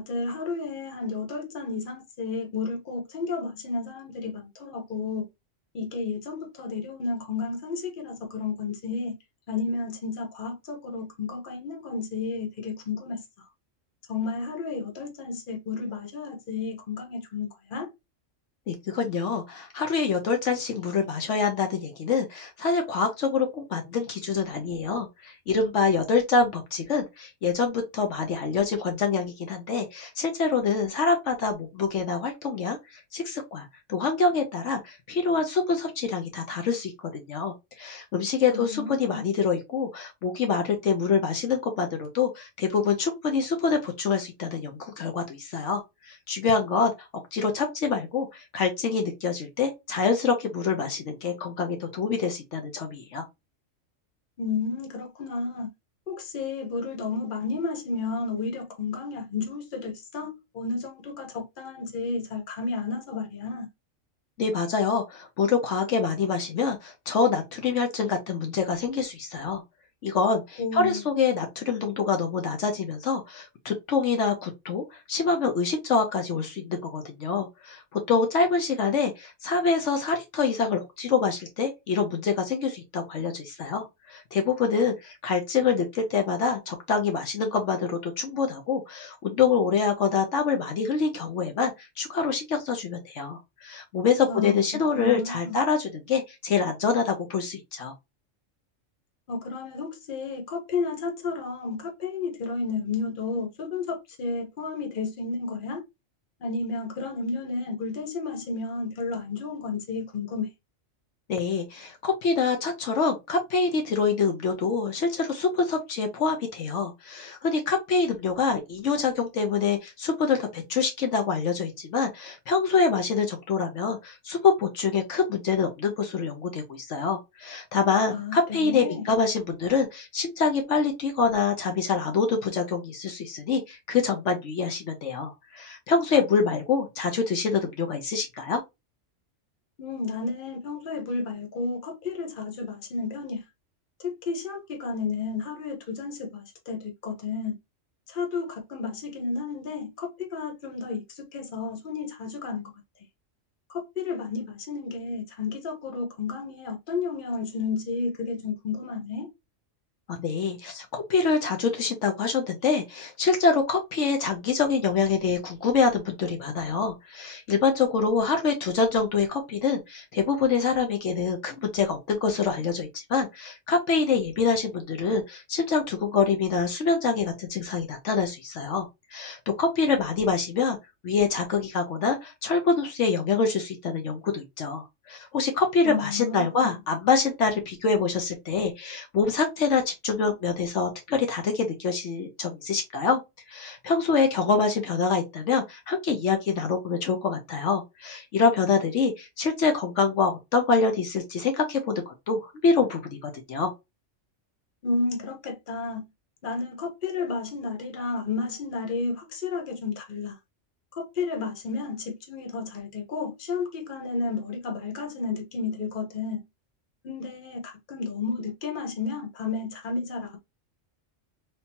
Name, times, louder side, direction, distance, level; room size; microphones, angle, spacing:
voice 1, 0.0-5.3 5.7-9.2 9.5-13.5 14.1-17.9 38.5-39.2 54.4-55.7 56.1-63.7 70.6-71.0 94.3-94.6 94.9-95.6 99.3-105.9 106.4-110.5 128.1-129.0 139.8-143.4 144.0-147.6 148.1-152.6 153.7-159.3 185.8-186.7 204.8-206.1 206.4-210.4 210.9-216.4 217.0-220.4, left 4 dB, 45° left, 1.0 m, -32 dB
voice 2, 18.7-53.2 64.4-69.6 70.0-97.9 111.3-138.6 160.1-180.8 181.0-193.2 193.5-203.7, left 5 dB, 70° left, 1.0 m, -26 dB
3.5 x 2.7 x 2.7 m
omnidirectional pair, 1.3 m